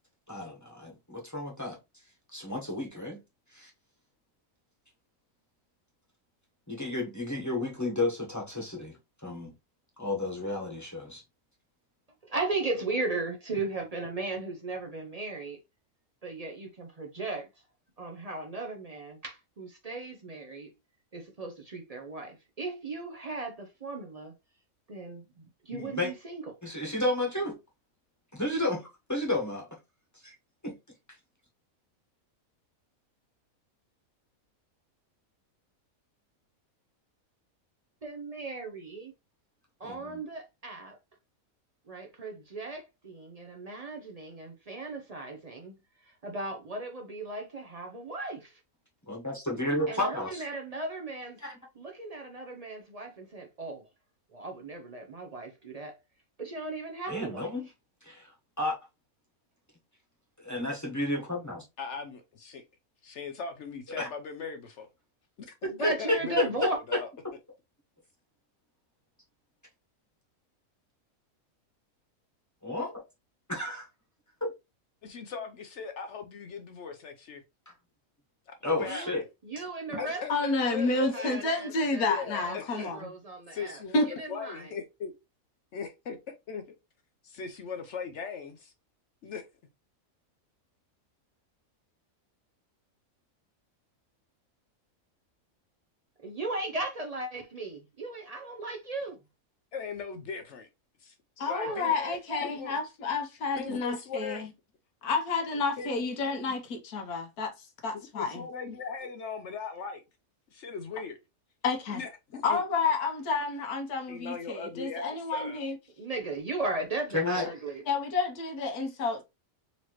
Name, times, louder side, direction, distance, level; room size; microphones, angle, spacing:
voice 1, 0.3-1.8 2.3-3.2 3.5-3.7 6.7-8.9 9.2-9.5 10.0-11.2 25.7-26.1 26.6-27.6 28.3-29.7 30.2-30.3 30.6-30.7 39.8-40.2 49.1-50.6 51.4-51.5 57.1-57.7 58.0-58.3 58.6-58.7 60.4-61.6 63.9-64.1 65.6-66.7 72.6-72.9 73.5-73.9 74.4-74.5 78.6-79.2 79.9-80.0 117.1-117.5, left 1 dB, 15° left, 1.1 m, -31 dB
voice 2, 12.2-15.6 16.2-17.5 18.0-20.7 21.1-24.3 24.9-25.2 25.6-26.5 38.0-39.1 39.8-41.0 41.9-45.8 46.1-48.6 49.9-51.4 51.7-53.9 54.3-56.0 56.4-57.5 65.7-66.8 78.8-79.1 79.4-80.2 80.8-83.8 84.1-84.7 96.2-99.2 101.6-102.6 116.0-117.8, right 3 dB, 55° right, 0.4 m, -37 dB
voice 3, 61.8-62.6 63.0-64.9 65.5-67.1 75.0-77.4 78.5-79.2 79.9-81.3 82.0-82.9 83.5-85.1 85.7-86.2 86.5-86.6 87.2-88.7 89.2-89.5 99.7-100.7 101.0-101.9 102.4-102.8 103.6-104.4 105.8-106.0 108.1-110.0 110.5-111.2 111.9-112.6 114.1-115.6, left 5 dB, 65° left, 0.8 m, -39 dB
voice 4, 80.3-83.1 83.9-84.1 101.4-104.5 105.0-107.5 107.8-108.5 111.6-112.0 112.4-115.8 117.9-119.2, left 3 dB, 85° left, 1.4 m, -30 dB
4.1 x 2.9 x 3.0 m
omnidirectional pair, 1.5 m